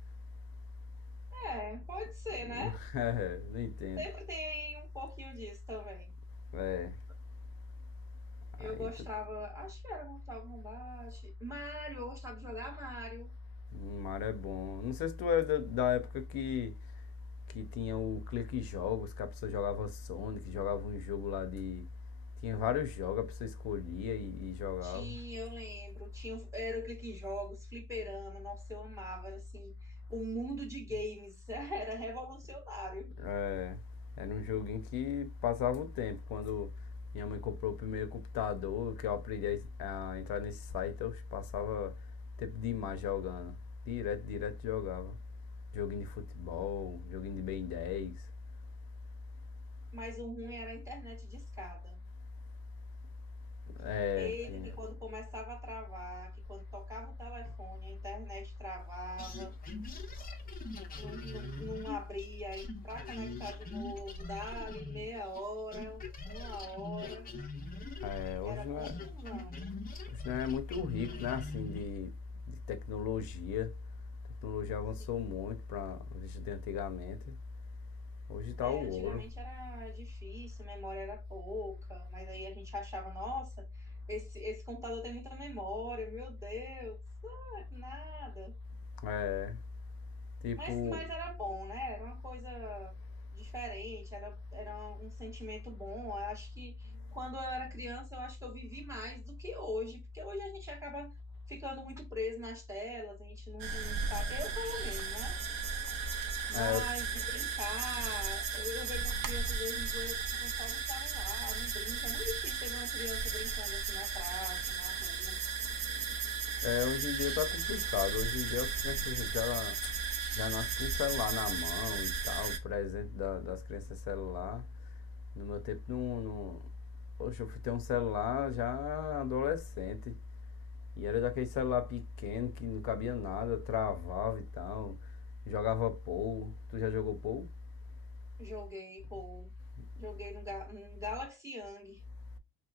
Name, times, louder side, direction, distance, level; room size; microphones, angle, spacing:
voice 1, 1.3-2.8 4.0-6.1 8.6-13.3 24.8-33.1 49.9-52.0 54.2-59.5 61.0-67.3 68.4-69.7 78.6-88.5 90.6-93.0 93.3-101.1 101.5-105.4 106.5-115.4 138.4-139.5 140.0-142.0, left 1 dB, 10° right, 0.8 m, -43 dB
voice 2, 2.5-4.0 6.5-6.9 8.6-8.9 13.7-16.7 17.5-21.8 22.4-25.2 33.2-33.8 34.2-36.7 37.1-41.9 42.4-43.5 43.9-45.2 45.7-48.1 53.8-54.7 68.0-69.0 70.2-72.1 72.7-73.7 74.4-77.3 78.3-79.2 89.0-89.6 90.4-91.0 106.5-106.9 116.6-119.9 120.4-124.7 125.4-126.6 127.2-130.1 131.0-135.0 135.5-137.5, left 8 dB, 70° left, 0.6 m, -35 dB
sound 1, 59.2-65.5 65.7-71.9, left 3 dB, 25° left, 0.5 m, -44 dB
sound 2, 103.6-122.6, right 6 dB, 60° right, 0.6 m, -36 dB
3.0 x 3.0 x 2.3 m
cardioid pair, 145°, 37 cm